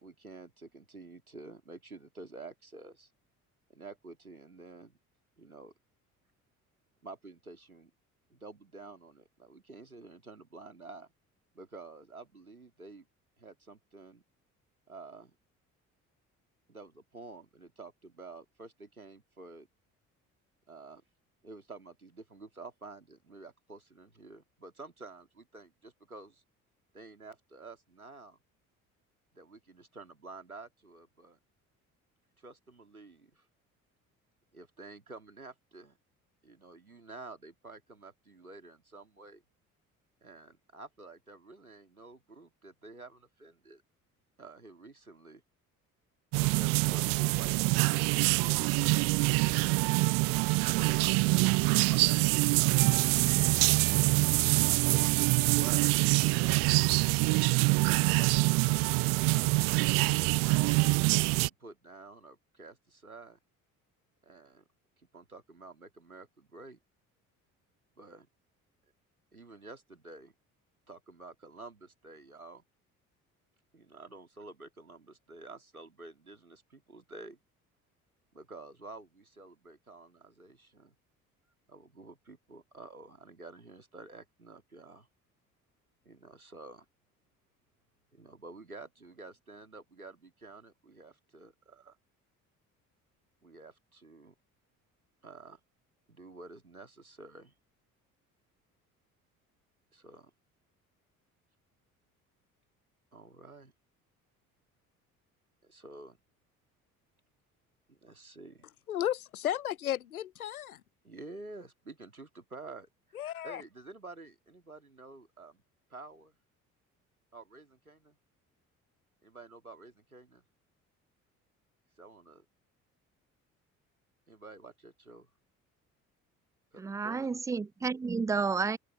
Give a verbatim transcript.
we can to continue to make sure that there's access and equity. And then, you know, my presentation doubled down on it. Like, we can't sit there and turn a blind eye, because I believe they had something uh, that was a poem, and it talked about, first they came for, uh, it was talking about these different groups. I'll find it. Maybe I can post it in here. But sometimes we think just because they ain't after us now that we can just turn a blind eye to it. But trust them or leave. If they ain't coming after, you know, you now, they probably come after you later in some way. And I feel like there really ain't no group that they haven't offended uh, here recently. Put down or cast aside, and keep on talking about make America great. But even yesterday, talking about Columbus Day, y'all. You know, I don't celebrate Columbus Day. I celebrate Indigenous Peoples Day, because why would we celebrate colonization of a group of people? Uh-oh, I done got in here and started acting up, y'all. You know, so, you know, but we got to. We got to stand up. We got to be counted. We have to, uh, we have to uh, do what is necessary. So, all right. So, let's see. Looks sound like you had a good time. Yeah, speaking truth to power. Yeah. Hey, does anybody anybody know um, Power? Oh, Raising Canaan? Anybody know about Raising Canaan? I wanna. Anybody watch that show? No, I ain't seen Canaan though. I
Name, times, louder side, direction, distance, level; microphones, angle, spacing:
voice 1, 0.0-3.1 3.7-5.0 5.4-5.7 7.0-7.9 8.3-11.1 11.5-13.1 13.4-14.2 14.9-15.4 16.7-19.7 20.7-21.0 21.4-26.4 26.9-28.4 29.3-31.4 32.4-33.5 34.5-36.0 36.4-39.4 40.2-43.8 44.4-45.4 46.4-48.1 48.4-49.3 49.7-50.0 50.6-53.7 54.5-56.8 57.9-58.3 59.3-59.7 60.5-63.4 64.2-64.6 65.1-66.8 68.0-68.3 69.3-70.3 70.9-72.6 73.7-77.4 78.3-81.0 81.7-85.1 86.1-86.9 88.1-92.0 93.4-94.3 95.2-95.6 96.1-97.5 99.9-100.3 103.1-103.7 105.6-106.2 107.9-108.6 111.0-115.6 115.9-116.3 117.3-118.2 119.2-120.4 122.0-122.5 124.3-125.3 126.7-127.4, right 3 dB, 90° right, 2.1 m, -50 dB
sound 1, 46.3-61.5, right 28 dB, 50° right, 0.6 m, -25 dB
voice 2, 108.9-110.8 113.1-113.6, left 11 dB, 85° left, 0.5 m, -34 dB
voice 3, 126.8-128.8, right 4 dB, 10° right, 0.3 m, -31 dB
figure-of-eight pair, 50°, 42 cm